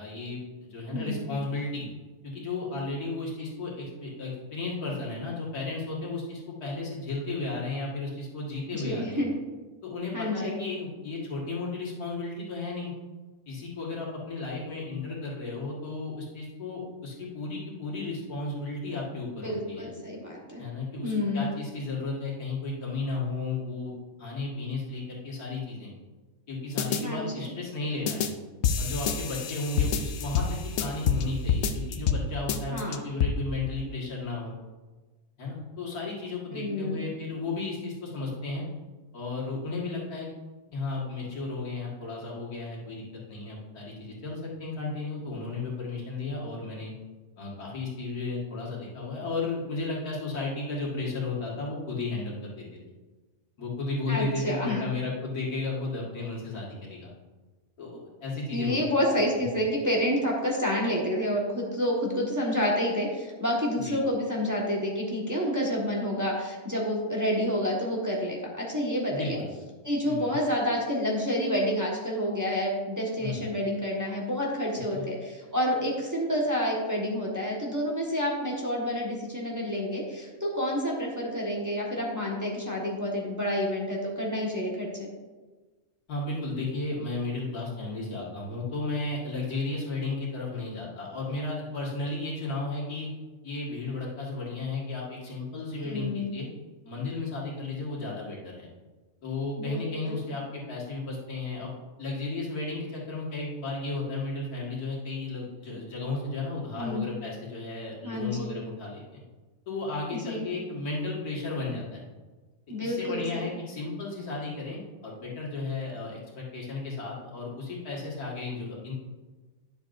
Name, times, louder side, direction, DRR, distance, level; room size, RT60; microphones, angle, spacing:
voice 1, 0.0-1.9 2.2-9.2 9.8-12.9 13.5-19.9 20.6-23.9 24.2-25.9 26.5-28.3 28.8-30.4 30.8-34.5 35.4-38.6 39.1-40.3 40.7-43.0 43.3-46.9 47.4-52.6 53.6-57.1 57.8-58.8 63.8-64.0 69.1-69.5 70.0-70.4 73.2-73.4 74.9-75.0 86.1-93.1 93.4-96.5 96.8-98.7 99.2-101.7 102.0-109.2 109.7-112.1 112.8-118.9, left 3 dB, 85° left, -4 dB, 2.3 m, -34 dB
voice 2, 0.9-1.4 8.8-9.3 10.1-10.6 19.4-20.6 21.0-21.5 27.0-27.4 32.7-33.0 36.5-37.0 54.1-54.8 58.5-69.4 69.8-85.1 95.8-96.3 99.6-100.2 106.7-107.1 108.0-108.5 110.2-110.5 112.7-113.5, equal, 15° right, -4 dB, 1.3 m, -29 dB
sound 1, 26.8-27.0 28.1-28.3 28.6-31.2 31.5-32.2 32.5-33.3, left 7 dB, 65° left, 0.7 m, -27 dB
10.5 x 7.0 x 2.6 m, 1.3 s
omnidirectional pair, 1.5 m